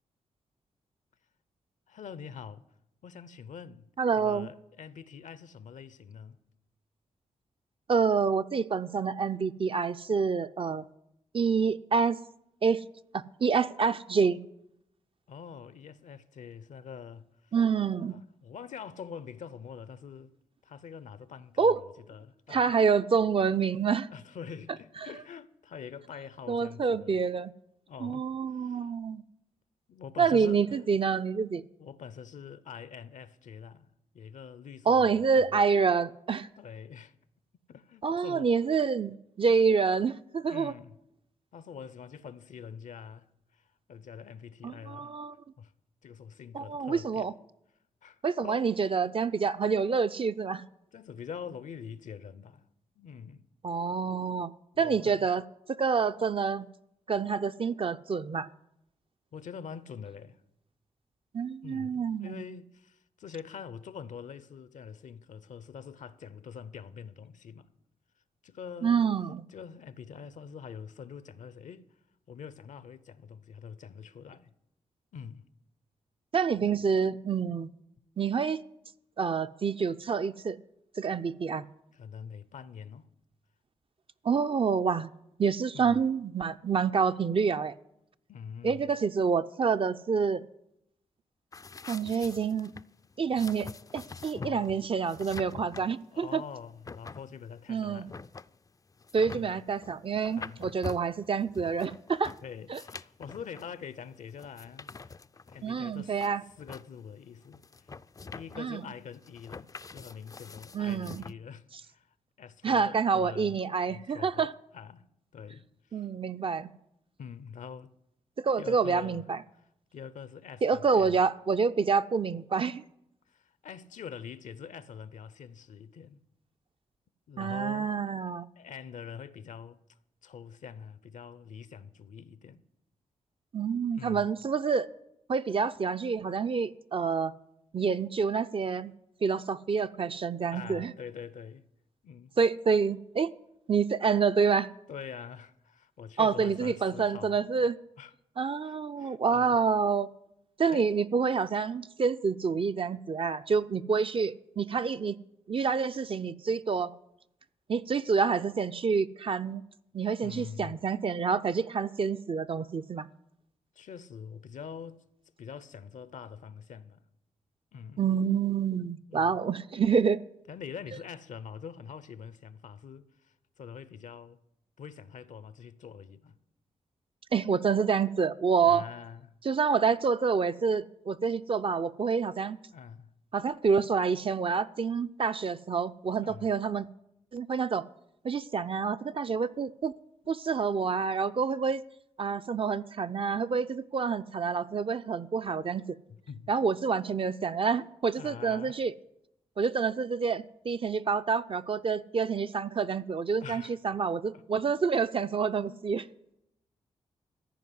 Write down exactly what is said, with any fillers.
Hello，你好，我想请问你 Hello，的 M B T I 是什么类型呢？呃，我自己本身的 M B T I 是呃 E S F 呃 E S F J。哦，E S F J 是那个啊，嗯。我忘记了中文名叫什么了，但是他是一个拿着蛋哦，糕的，我记得啊，它还有中文名吗？啊对，他有一个代号这多特样子的。别的哦，哦。我本那你身是你自己呢？你自己？我本身是 I N F J 啦，有一个绿色的哦，你是 头，I 人。对，但是哦，你我也是 J 人。嗯，但是我很喜欢去分析人家人家的 M B T I 啦，哦这个是我性格的哦，为特点。什么？为什么哦，你觉得这样比较很有乐趣是吗？这样子比较容易理解人吧。嗯，哦，那你觉我得这个真的跟他的性格准吗？我觉得蛮准的嘞。嗯，因嗯。为之前看我做过很多类似这样的性格测试，但是他讲的都是很表面的东西嘛。这个嗯。这个 M B T I 算是还有深入讲到一些，诶，我没有想到他会讲的东西，他都讲得出来。嗯，那你平时嗯，你会呃几久测一次这个 M B T I？可能每半年哦。哦，哇，也是算嗯蛮蛮高的频率啊，诶，因为这嗯，个其实我测的是感觉已经一两年，哎一一两年前了，真的没有夸张。哦，然后就给他 test 了。嗯，所以就没来带小，因为我觉得我还是这样子的人。对，我是不是可以大概可以讲解一下啦？M B T I 这嗯，可以啊。四个字我的意思，第一个就 I 嗯跟 E 了，就很明显的 I 跟 嗯。E 了哈，刚好我 E ，extrovert 你 I。introvert 啊，对，嗯，明白。嗯，然后这个我第二这个我比较明个白。第二个是 S 跟 第二个我觉 S。得我就比较不明白。S 据我的理解，就是 S 的人比较现实一点，然后 啊。N 的人会比较抽象啊，比较理想主义一点。嗯，他嗯，们是不是会比较喜欢去，好像去呃研究那些 philosophy 的 question 这样子？啊，对对对，嗯，所以所以诶，你是 N 的对吗？对呀、我确哦，实很喜欢所以你自己本思考。身真的是，啊，哇嗯，哦，就你你不会好像现实主义这样子啊？就你不会去，你看一你遇到一件事情，你最多你最主要还是先去看，你会先去想嗯，象先，然后才去看现实的东西是吗？确实我比较比较想这大的方向的。嗯，嗯，哇嗯，哦。但你呢？你是 S 人嘛？我就很好奇，你们想法是真的会比较不会想太多嘛，就去做而已嘛。哎，我真是这样子，我啊，就算我在做这个，我也是我再去做吧，我不会好像嗯好像比如说啊，以前我要进大学的时候，我很多朋友嗯他们会那种会去想啊，这个大学会不不不适合我啊，然后过后会不会啊生活很惨啊，会不会就是过得很惨啊，老师会不会很不好这样子，然后我是完全没有想啊，我就是真的是啊，去，我就真的是直接第一天去报到，然后过后第二第二天去上课这样子，我就是这样去上嘛，我就我真的是没有想什么东西。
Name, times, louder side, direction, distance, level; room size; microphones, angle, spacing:
voice 1, 1.9-2.6 3.0-6.4 15.3-17.3 18.1-20.3 20.6-22.7 24.1-27.2 27.9-28.9 29.9-30.6 31.8-33.9 34.1-35.6 36.6-37.1 37.7-38.5 40.5-41.0 41.5-43.3 43.5-43.6 43.9-45.2 45.6-45.7 46.0-47.3 48.0-48.7 50.9-52.6 53.0-53.4 54.7-55.3 59.3-60.4 61.6-67.7 68.4-69.0 69.5-71.9 72.3-74.5 75.1-75.5 76.6-76.7 81.9-83.1 85.7-86.0 88.3-88.9 94.3-94.8 95.7-95.8 96.1-98.1 99.2-99.5 100.3-100.7 102.4-105.1 105.5-106.2 106.6-107.6 108.3-112.1 112.4-115.1 115.3-116.1 117.2-117.9 118.6-119.2 119.9-121.2 123.3-126.2 127.3-127.9 128.6-129.8 130.2-132.6 133.9-134.3 140.5-141.6 142.0-142.3 144.9-147.7 148.0-148.1 148.6-149.6 150.7-150.9 160.2-160.8 163.8-165.0 165.4-167.0 167.7-168.0 169.1-169.4 170.5-174.4 174.8-176.4 178.6-179.3 182.7-183.1 186.2-186.5 196.1-196.5 196.9-197.1 198.1-198.8 203.4-204.0 204.3-204.4 205.7-205.8, left 7 dB, 70° left, 0.7 m, -45 dB
voice 2, 4.0-4.5 7.9-10.9 11.3-12.2 12.6-12.8 13.1-14.4 17.5-18.2 21.6-21.8 22.5-24.1 26.5-27.5 28.0-29.2 30.2-31.6 34.9-36.5 38.0-40.7 44.6-45.3 46.5-47.3 48.2-50.6 53.6-55.4 55.8-56.7 57.1-58.5 61.3-62.4 68.8-69.4 76.3-77.7 78.2-78.6 79.2-80.6 81.0-81.6 84.2-85.1 85.4-87.7 88.6-90.4 91.9-92.7 93.2-96.4 97.7-98.1 99.1-102.3 102.7-102.8 105.6-106.4 108.6-108.8 110.7-111.2 112.6-114.5 115.9-116.7 118.4-119.4 120.6-122.8 127.4-128.5 133.5-134.9 135.3-137.3 137.7-138.9 139.2-140.9 142.4-143.3 143.7-144.7 146.2-147.8 148.4-150.1 150.6-155.2 155.5-156.9 157.7-159.6 159.9-163.1 168.0-170.2 177.3-178.9 179.4-182.6 183.3-186.9 187.3-187.9 188.2-189.9 190.3-191.8 192.2-196.0 196.5-198.9 199.6-206.0, right 5 dB, 45° right, 0.5 m, -27 dB
sound 1, 91.5-111.3, left 4 dB, 25° left, 0.4 m, -46 dB
14.0 x 5.2 x 9.3 m
cardioid pair, 55°, 13 cm